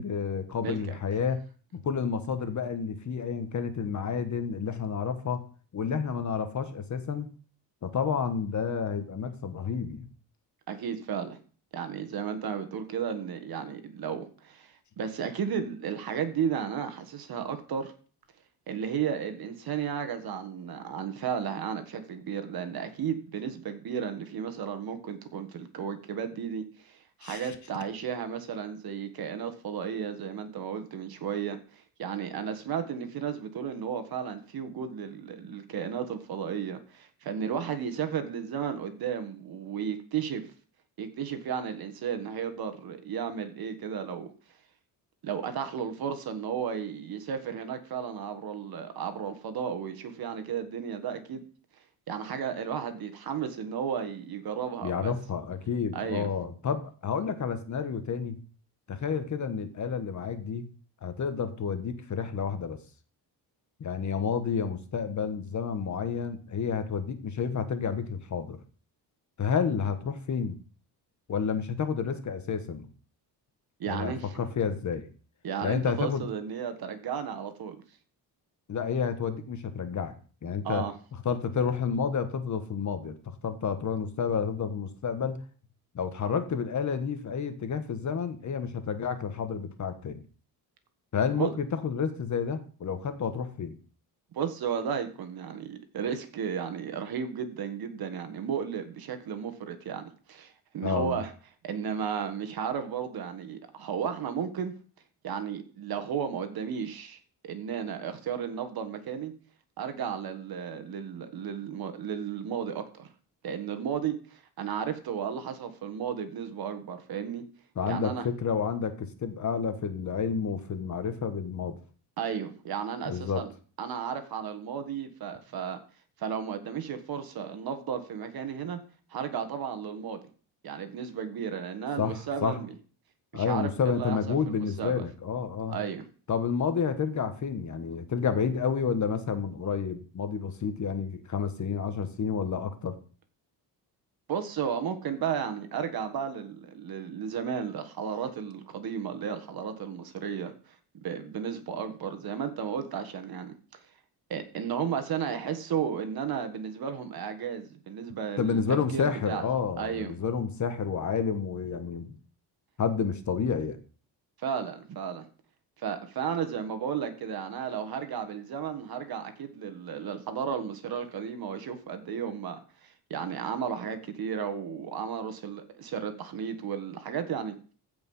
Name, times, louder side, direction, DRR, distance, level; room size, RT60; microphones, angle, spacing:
voice 1, 0.0-1.4 1.7-5.4 5.7-7.3 7.8-10.1 27.2-27.5 54.8-58.4 58.9-60.7 61.0-62.8 63.8-68.6 69.4-70.6 71.3-72.9 73.9-75.1 75.6-76.3 78.7-80.2 80.4-80.8 81.2-85.4 85.9-90.2 91.1-93.8 100.8-101.2 117.7-121.8 123.0-123.4 132.0-132.6 133.3-135.8 136.3-143.0 158.4-162.2 162.8-163.8, left 6 dB, 45° left, 9 dB, 1.4 m, -30 dB
voice 2, 0.6-1.0 10.7-11.4 11.7-17.9 18.7-40.4 41.0-44.3 45.2-51.4 52.1-55.1 55.9-56.3 73.8-74.4 75.4-77.8 80.6-80.9 91.4-91.5 94.3-101.3 101.6-104.7 105.2-107.2 107.4-109.3 109.8-113.1 113.4-117.4 117.9-118.3 122.2-123.5 123.8-125.8 126.2-128.8 129.1-130.2 130.6-132.7 133.3-135.1 135.7-136.1 144.3-153.5 154.3-158.6 158.9-159.4 159.8-160.1 164.4-165.2 165.8-177.6, right 7 dB, 60° right, 8 dB, 1.6 m, -34 dB
15.0 x 5.3 x 5.5 m, 0.40 s
cardioid pair, 135°, 40 cm